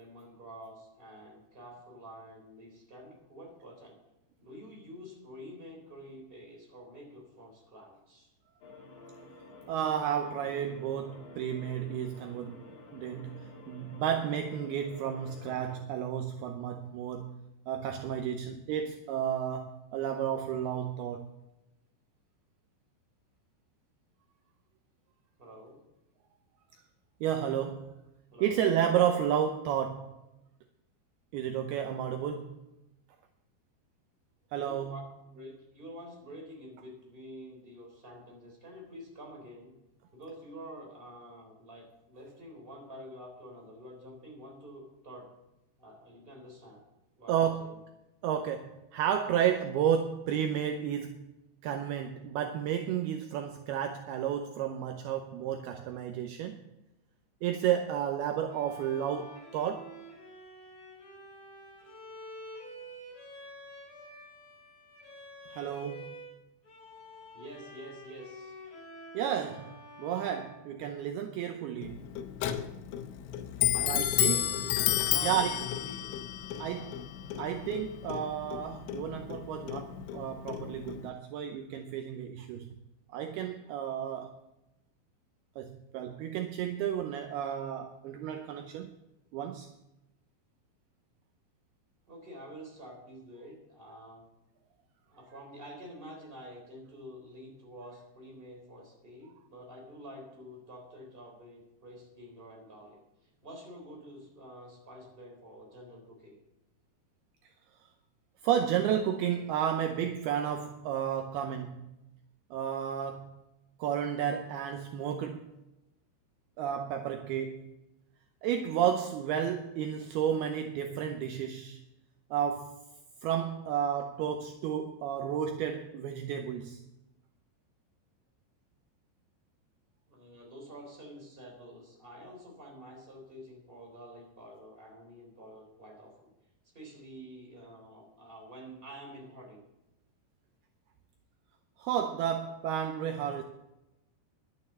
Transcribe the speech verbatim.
lemongrass and kaffir lime. This can be quite potent. Do you use pre-made curry paste or make it from scratch? Uh, have tried both pre-made is convenient, but making it from scratch allows for much more uh, customization. It's uh, a labor of love thought. Hello? Yeah, hello. It's a Hello? labor of love thought. Is it okay? I'm audible. Your voice Hello. break, your voice breaking in between the, your sentences. Can you please come again? Because you are uh, like lifting one paragraph to another. You are jumping one to third. Uh, you can understand what I'm saying. Oh, okay. Have tried both pre-made is convenient, but making it from scratch allows from much of more customization. It's a uh, labor of love thought. Hello. Yes, yes, yes. Yeah, go ahead. You can listen carefully. I am I think, listening. yeah, Uh, I, I think uh, your network was not uh, properly good. That's why you can facing the issues. I can uh, uh, well, you can check the your net, uh, internet connection once. okay, I will start. Please do it. Uh, uh, from the I can imagine I tend to lean towards pre-made for speed, but I do like to doctor it up with fresh ginger and garlic. What's your go-to uh, spice blend for general cooking? For general cooking, I'm a big fan of uh, cumin, uh, coriander, and smoked uh, paprika. It works well in so many different dishes, uh, from uh, toast to uh, roasted vegetables. Uh, those are excellent staples. I also find myself reaching for garlic powder and onion powder quite often, especially uh, uh, when I am in hurry. Hot the pantry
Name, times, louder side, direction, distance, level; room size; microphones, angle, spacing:
voice 1, 0.0-4.0 4.4-8.3 25.4-25.8 28.3-28.6 34.5-35.0 35.3-39.8 40.1-45.3 45.8-46.8 47.2-47.8 67.3-68.6 73.7-76.1 76.6-77.0 92.1-94.3 95.1-106.4 130.1-136.3 136.7-139.6, equal, 15° right, 3.2 m, -48 dB
sound 1, 8.6-15.8, left 2 dB, 55° left, 3.6 m, -51 dB
voice 2, 9.7-12.6 12.9-17.4 17.7-21.2 27.2-28.0 28.4-30.2 31.3-32.6 34.5-35.0 47.3-47.7 48.2-51.3 51.6-56.6 57.4-60.0 65.5-66.1 69.1-72.0 73.8-74.4 75.2-75.6 76.6-76.9 77.4-82.7 83.1-84.3 85.6-88.9 89.3-89.7 108.4-111.9 112.5-113.4 113.8-115.5 116.6-117.7 118.4-121.8 122.3-122.8 123.2-126.8 141.8-143.4, right 9 dB, 80° right, 2.3 m, -32 dB
Bowed string instrument, 58.5-66.4 66.6-71.4, equal, 25° left, 4.9 m, -49 dB
Clock, 71.8-81.1, left 12 dB, 90° left, 3.3 m, -32 dB
11.5 x 9.8 x 6.7 m
omnidirectional pair, 5.3 m